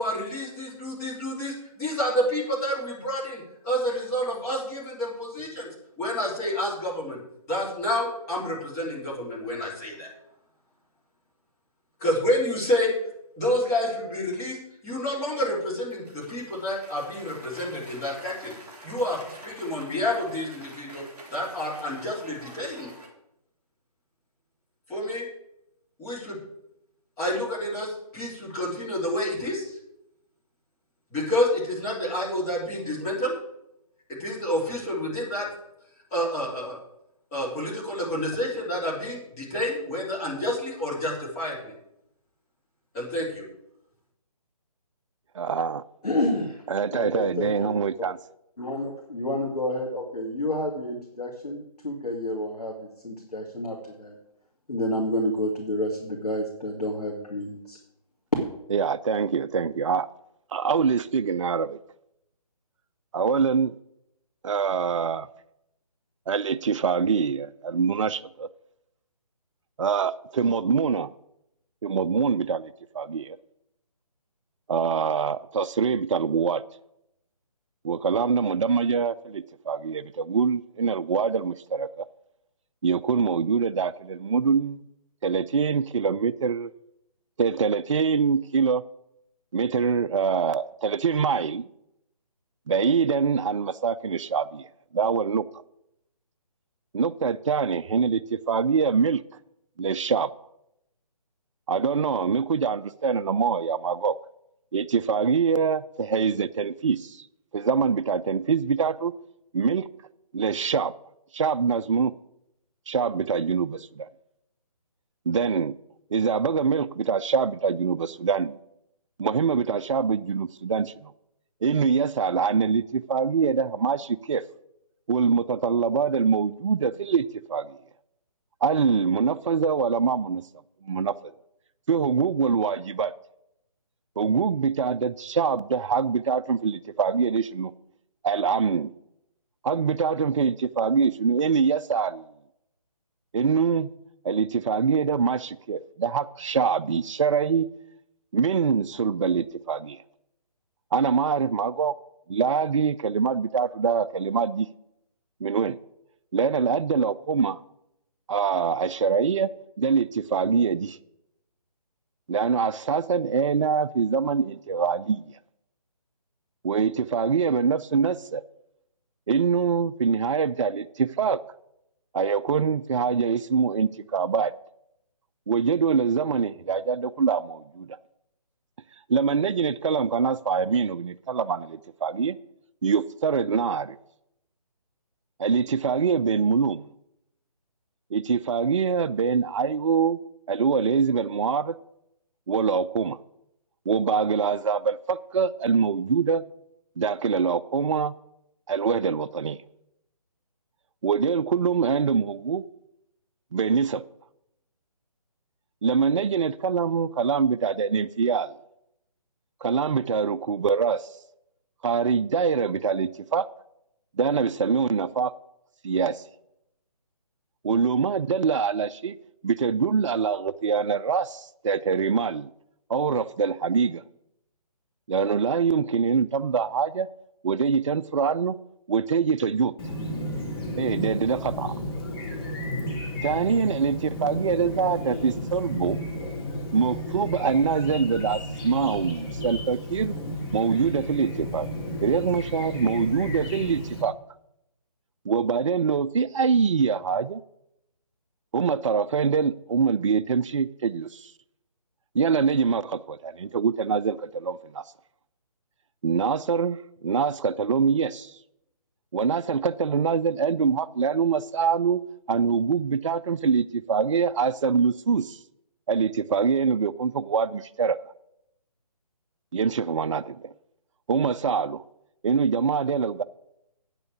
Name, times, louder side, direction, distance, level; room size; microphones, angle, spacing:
voice 1, 0.0-5.7 6.0-7.2 7.5-10.1 12.0-12.9 13.4-14.6 14.8-18.5 18.8-22.9 24.9-25.2 26.0-26.4 27.2-29.8 31.1-33.3 34.1-35.5 36.1-36.8 37.3-41.7 42.9-43.4, equal, 15° left, 3.4 m, -29 dB
Cheering / Applause, 15.9-23.1, right 1 dB, 10° right, 2.4 m, -47 dB
voice 2, 45.3-45.8 46.7-48.2 58.7-60.1 60.5-61.8 63.1-63.8 64.4-65.3 66.3-68.5 69.8-71.1 71.8-73.4 74.7-76.6 77.8-82.1 82.8-84.8 85.2-86.7 87.4-88.8 89.5-91.7 92.7-94.7 94.9-95.4 96.9-99.2 99.8-100.3 101.7-104.2 104.7-107.3 107.5-109.1 109.5-109.9 110.3-110.9 111.3-112.1 112.9-114.1 115.3-115.7 116.1-118.6 119.2-121.1 121.6-124.4 125.1-127.8 128.6-130.4 130.8-131.3 131.9-133.1 134.2-137.7 138.2-138.9 139.6-142.2 143.3-143.9 144.2-147.7 148.3-150.0 150.9-151.9 152.3-154.7 155.4-155.8 156.3-157.6 158.3-159.5 159.8-161.0 162.3-165.3 166.6-168.4 169.3-171.4 172.1-174.5 175.5-177.9 179.1-182.4 182.8-184.0 185.4-186.8 188.1-190.2 190.5-191.8 192.5-193.2 193.9-196.4 197.0-198.1 198.7-199.6 201.0-202.6 203.5-204.0 205.8-208.5 209.6-211.1 211.8-213.5 214.2-215.3 215.8-216.2 217.6-219.2 219.4-222.5 222.9-224.0 225.1-227.1 227.4-228.6 228.9-229.7 230.7-231.7 233.2-236.0 236.7-240.1 240.5-241.7 242.0-244.1 245.3-247.4 248.5-251.3 252.1-254.8 256.0-258.4 259.1-262.0 262.3-265.4 265.9-268.0 269.5-270.5 271.1-271.8 272.2-273.2, right 6 dB, 55° right, 0.4 m, -24 dB
voice 3, 46.0-46.6 46.9-47.8 48.6-54.1 54.7-57.8, left 1 dB, 80° left, 2.2 m, -29 dB
Chirp tweet, 229.8-244.0, equal, 40° left, 2.6 m, -33 dB
8.9 x 6.9 x 8.6 m
figure-of-eight pair, 150°, 20 cm